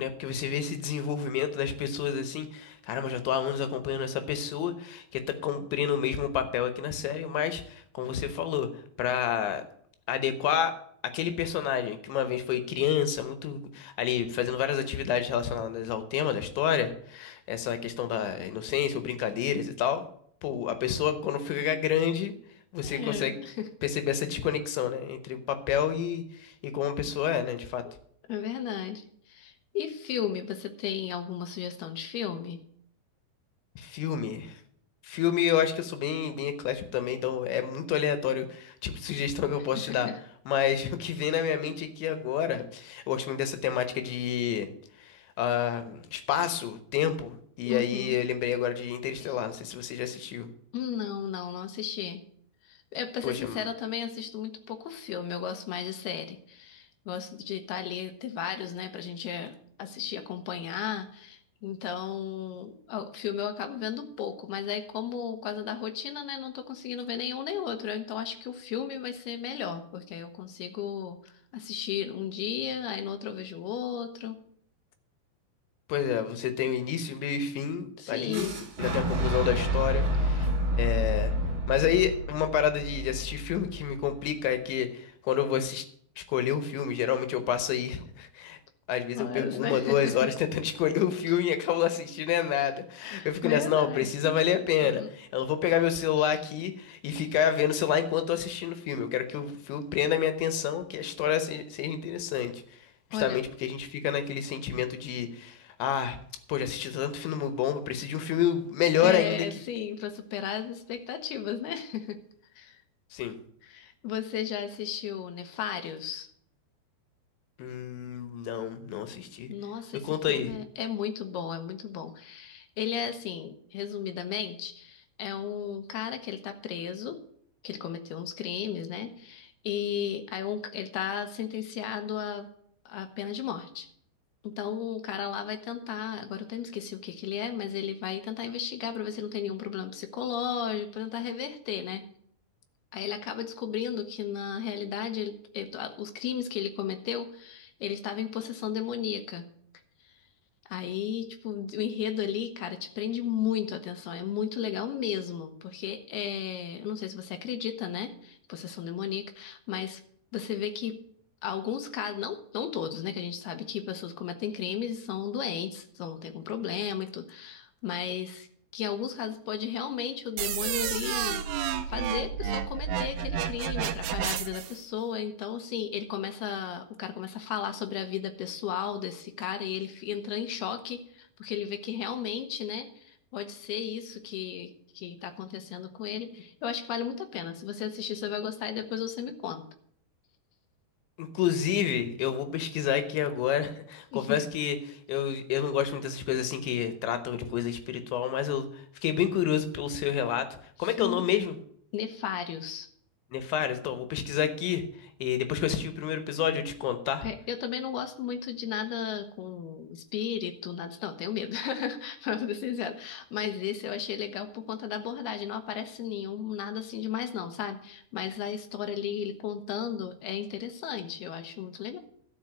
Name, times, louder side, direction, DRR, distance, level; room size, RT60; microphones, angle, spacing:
voice 1, 0.0-8.7 9.0-9.6 10.1-10.7 11.1-20.1 20.4-22.3 22.7-23.4 23.8-27.8 33.8-34.6 35.0-40.1 40.5-44.7 45.0-50.5 53.2-53.7 75.9-78.5 78.8-80.5 80.8-81.3 81.7-85.8 86.2-88.6 88.9-102.8 103.2-106.2 106.5-109.5 113.1-113.4 117.6-119.5 120.0-120.5 191.2-200.5 200.8-201.6 203.3-207.3, left 9 dB, 90° left, 10 dB, 3.4 m, -29 dB
voice 2, 22.8-23.7 27.8-27.9 28.3-32.6 39.7-40.2 47.7-48.3 49.2-49.4 50.7-52.2 52.6-74.4 78.0-78.6 89.1-90.3 93.0-94.1 94.8-95.1 103.1-103.4 109.0-112.2 112.6-112.8 113.6-116.3 119.5-127.2 127.6-132.5 132.9-133.9 134.4-142.0 142.9-149.5 150.7-160.0 160.3-161.0 161.4-168.5 168.7-171.5 171.9-189.7 194.1-194.4 200.8-201.3 201.9-202.9 207.2-222.0, left 9 dB, 70° left, 8 dB, 2.8 m, -34 dB
Boom, 78.3-84.2, equal, 40° right, 2.1 m, -29 dB
sound 1, 170.4-174.8, right 9 dB, 90° right, 2.0 m, -31 dB
12.5 x 5.5 x 8.7 m, 0.63 s
omnidirectional pair, 5.0 m